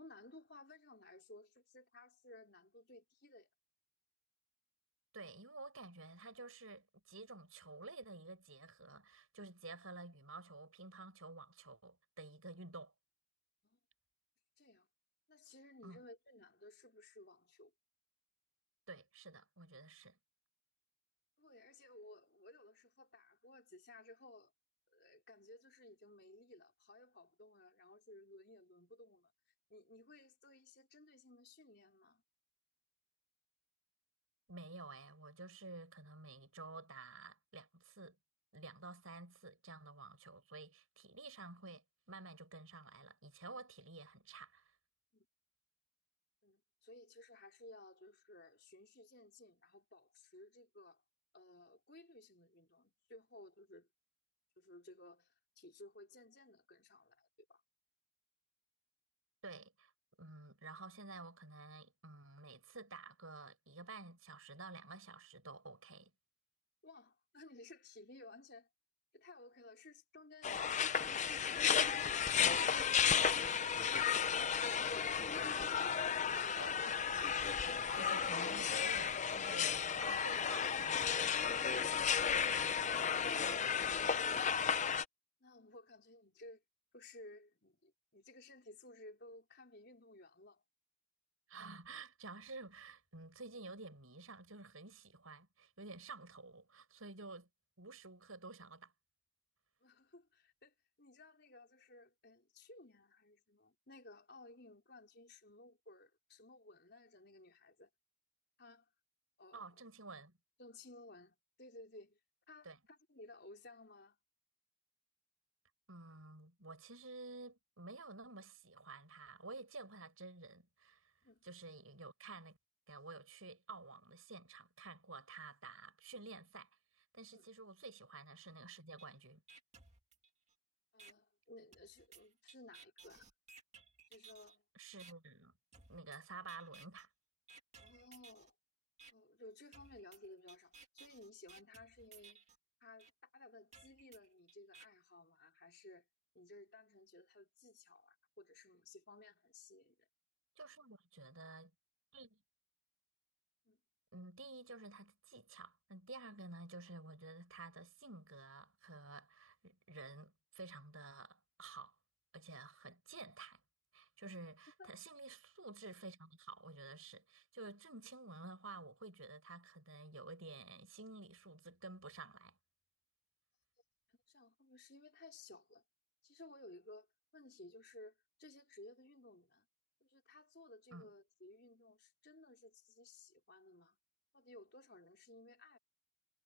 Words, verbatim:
从难度划分上来说，是不是它是难度最低的呀？对，因为我感觉它就是几种球类的一个结合，就是结合了羽毛球、乒乓球、网球的一个运动。哦，这样，那其实你认嗯，为最难的是不是网球？对，是的，我觉得是。对，而且我我有的时候打过几下之后，呃，感觉就是已经没力了，跑也跑不动了，然后是轮也轮不动了。你你会做一些针对性的训练吗？没有哎，我就是可能每周打两次，两到三次这样的网球，所以体力上会慢慢就跟上来了。以前我体力也很差。嗯，所以其实还是要就是循序渐进，然后保持这个呃规律性的运动，最后就是就是这个体质会渐渐的跟上来，对吧？对，嗯，然后现在我可能嗯每次打个一个半小时到两个小时都 OK。哇，那你这体力完全这太 OK 了，是中间有休息吗？就是可能那我感觉你这就是你你这个身体素质都堪比运动员了。主要是嗯最近有点迷上，就是很喜欢，有点上头，所以就无时无刻都想要打。你知道那个就是，嗯，去年还是什么，那个奥运冠军什么文儿什么文来着？那个女孩子，她，哦，呃，郑钦文。郑钦文，对对对，她对。她是你的偶像吗？嗯，我其实没有那么喜欢他，我也见过他真人，嗯，就是有有看那个，我有去澳网的现场看过他打训练赛，但是嗯，其实我最喜欢的是那个世界冠军。呃，那那是嗯是哪一个啊？是说，是那个萨巴伦卡。哦，哦，就这方面了解的比较少，所以你喜欢他是因为他大大的激励了你这个爱好吗？还是你就是单纯觉得他的技巧啊，或者是某些方面很吸引人？就是我觉得第嗯嗯，第一就是他的技巧，那第二个呢，就是我觉得他的性格和人非常的好，而且很健谈，就是他心理素质非常的好，我觉得是。就是郑钦文的话，我会觉得他可能有一点心理素质跟不上来。这样会不会是因为太小了？其实我有一个问题，就是这些职业的运动员，就是他做的这嗯。个体育运动是真的是自己喜欢的吗？到底有多少人是因为爱？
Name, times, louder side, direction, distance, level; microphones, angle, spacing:
voice 1, 0.0-3.5 13.6-13.8 14.6-14.9 15.3-17.7 21.4-24.5 24.9-29.3 29.7-32.2 45.1-45.3 46.4-51.0 51.3-53.9 54.6-57.6 66.8-68.7 69.1-72.8 73.1-75.2 76.0-76.7 85.4-86.6 86.9-90.6 99.8-107.9 108.6-108.9 109.4-109.7 110.6-112.2 112.5-114.2 121.2-121.5 127.3-127.5 130.9-133.3 134.1-134.6 137.8-138.5 139.1-142.4 142.8-146.1 146.3-150.1 153.6-153.8 164.8-164.9 174.3-175.8 176.2-177.1 177.3-179.7 180.0-184.0 184.3-185.8, left 2 dB, 50° left, 4.5 m, -58 dB
voice 2, 5.1-12.9 15.8-16.0 18.9-20.2 34.5-38.2 38.5-44.7 59.4-59.9 60.2-66.1 76.6-77.3 77.9-81.9 82.5-83.6 91.5-97.5 97.8-98.9 109.5-110.4 112.6-112.8 115.9-121.1 121.4-122.6 122.9-126.7 126.9-129.4 134.8-135.5 135.9-137.1 150.6-151.7 152.1-152.4 154.1-162.0 162.3-163.6 163.9-172.6 180.9-181.1, right 3 dB, 85° right, 7.3 m, -52 dB
sound 1, 70.4-85.0, left 7 dB, 35° left, 0.6 m, -34 dB
sound 2, 129.0-129.1 129.5-130.5 131.0-131.1 131.7-134.6 135.0-135.1 135.7-136.2 136.5-137.1 137.5-138.5 139.0-139.1 139.7-142.6 143.0-143.1 143.7-144.9, right 4 dB, 35° right, 2.4 m, -60 dB
head